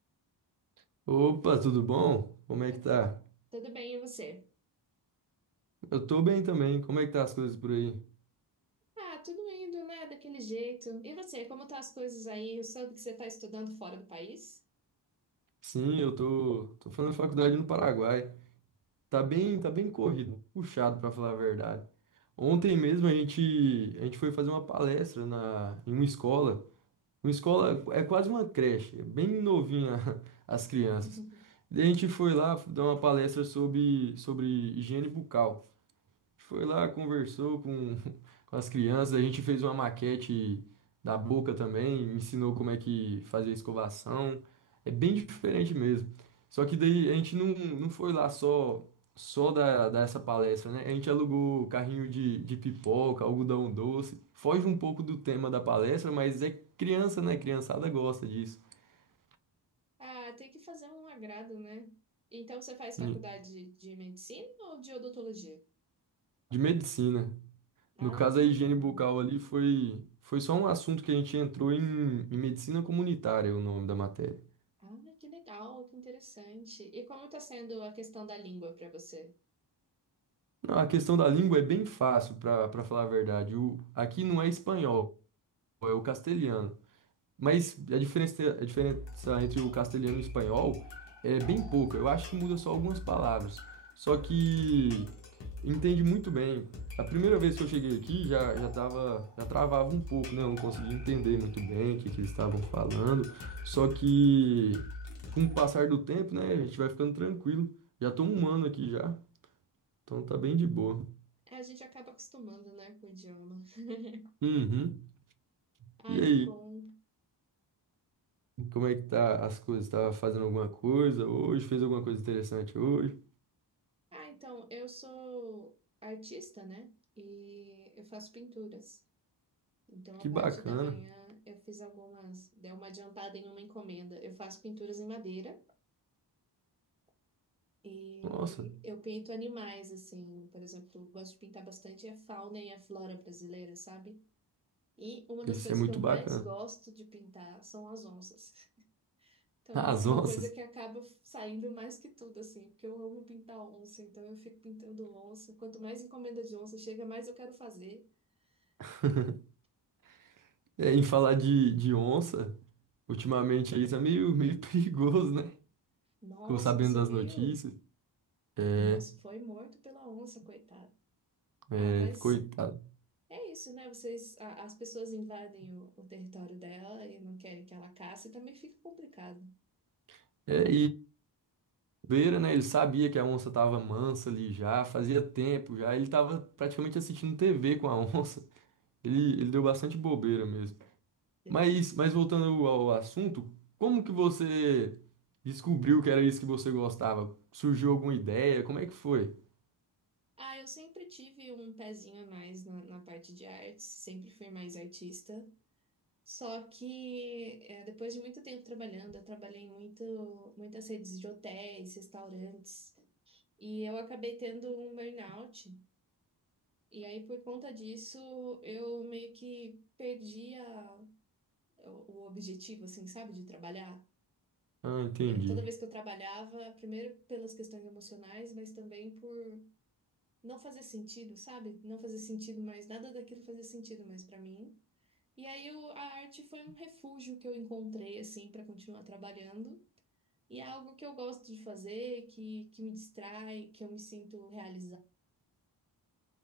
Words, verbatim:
Opa, tudo bom? Como é que tá? Tudo bem, e você? Eu tô bem também. Como é que tá as coisas por aí? Ah, tudo indo, né? Daquele jeito. E você, como tá as coisas aí? Eu soube que você tá estudando fora do país? Sim, eu tô, tô fazendo faculdade no Paraguai. Tá bem, tá bem corrido, puxado pra falar a verdade. Ontem mesmo a gente, a gente foi fazer uma palestra na, em uma escola. Uma escola é quase uma creche, é bem novinha as crianças. Daí a gente foi lá dar uma palestra sobre, sobre higiene bucal. Foi lá, conversou com, com as crianças, a gente fez uma maquete da boca também, ensinou como é que fazia a escovação. É bem diferente mesmo. Só que daí a gente não, não foi lá só só dar, dar essa palestra, né? A gente alugou carrinho de, de pipoca, algodão doce. Foge um pouco do tema da palestra, mas é criança, né? Criançada gosta disso. Ah, tem que fazer um agrado, né? Então você faz faculdade de, de medicina ou de odontologia? De medicina. No caso, a higiene Ah, bucal ali foi, foi só um assunto que a gente entrou em, em medicina comunitária, é o nome da matéria. ah, que legal, que interessante. E como tá sendo a questão da língua para você? Não, a questão da língua é bem fácil, para para falar a verdade. O, aqui não é espanhol, é o castelhano. Mas a diferença, a diferença entre o castelhano e o espanhol é bem pouca. Eu acho que muda só algumas palavras. Só que entende muito bem. A primeira vez que eu cheguei aqui já, já, tava, já travava um pouco, né? Eu não conseguia entender muito bem o que, que eles estavam falando. Só que com o passar do tempo, né? A gente vai ficando tranquilo. Já estou um ano aqui já, então tá bem de boa. É, a gente acaba acostumando, né, com o idioma. Uhum. E Ai, que aí, bom. como é que tá as coisas? Tava fazendo alguma coisa hoje? Fez alguma coisa interessante hoje? Ah, então, eu sou artista, né? E eu faço pinturas. Então, a Que parte da bacana. manhã eu fiz algumas, dei uma adiantada em uma encomenda. Eu faço pinturas em madeira Nossa, e eu pinto animais, assim, por exemplo, eu gosto de pintar bastante a fauna e a flora brasileira, sabe? E uma das isso é coisas que muito eu mais bacana. gosto de pintar são as onças. Então, é As uma coisa onças. que acaba saindo mais que tudo, assim, porque eu amo pintar onça, então eu fico pintando onça. Quanto mais encomenda de onça chega, mais eu quero fazer. É, em falar de, de onça, ultimamente isso é meio, meio perigoso, né? Ficou Nossa, sabendo você das viu? notícias. O É, moço foi morto pela onça, coitado. Ah, é, mas coitado. é isso, né? Vocês, a- as pessoas invadem o, o território dela e não querem que ela caça, e também fica complicado. É, e Beira, né? Ele sabia que a onça tava mansa ali já, fazia tempo já. Ele tava praticamente assistindo T V com a onça. Ele, ele deu bastante bobeira mesmo. Mas, mas voltando ao assunto, como que você descobriu que era isso que você gostava? Surgiu alguma ideia? Como é que foi? Ah, eu sempre tive um pezinho a mais na, na parte de artes, sempre fui mais artista. Só que é, depois de muito tempo trabalhando, eu trabalhei em muito, muitas redes de hotéis, restaurantes, e eu acabei tendo um burnout. E aí, por conta disso, eu meio que perdi a, o o objetivo, assim, sabe, de trabalhar. Ah, É, toda entendi. vez que eu trabalhava, primeiro pelas questões emocionais, mas também por não fazer sentido, sabe? Não fazer sentido mais, nada daquilo fazia sentido mais pra mim. E aí o- a arte foi um refúgio que eu encontrei, assim, para continuar trabalhando. E é algo que eu gosto de fazer, que, que me distrai, que eu me sinto realizada.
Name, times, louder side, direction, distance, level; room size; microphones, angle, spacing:
voice 1, 1.1-3.1 5.9-8.0 15.6-18.4 19.1-21.8 22.4-26.7 27.2-31.1 31.7-35.6 36.5-38.2 38.5-40.7 41.0-44.4 44.9-46.2 46.5-48.9 49.2-58.6 63.0-63.2 66.5-67.5 68.0-70.0 70.3-74.4 80.6-85.1 85.8-86.7 87.4-90.9 91.2-93.6 94.0-95.1 95.6-104.9 105.3-107.7 108.0-109.2 110.1-111.2 114.4-115.1 116.1-116.5 118.6-123.2 130.2-131.0 138.2-138.8 145.5-146.4 149.7-150.3 158.8-159.4 160.8-162.6 163.1-165.5 166.5-167.6 168.6-169.1 171.7-172.9 180.1-180.2 180.5-180.9 182.1-188.4 189.0-190.7 191.5-195.0 195.4-199.3 224.8-225.6, right 7 dB, 50° right, 0.5 m, -30 dB
voice 2, 3.5-4.5 9.0-14.6 31.0-31.5 60.0-61.9 62.3-65.6 68.0-69.1 74.8-79.3 111.5-114.3 116.0-117.0 124.1-125.7 126.0-129.0 129.9-135.6 137.8-144.2 145.0-148.7 149.2-158.1 166.2-167.6 168.7-170.9 171.7-172.4 173.3-179.6 191.4-191.7 200.4-205.5 206.3-215.9 216.9-221.1 221.8-224.0 225.2-229.7 230.4-234.8 235.4-239.8 240.5-245.0, right 1 dB, 15° right, 0.8 m, -45 dB
sound 1, 88.7-105.7, left 3 dB, 75° left, 1.2 m, -43 dB
3.5 x 3.4 x 2.5 m
wide cardioid pair, 85°, 43 cm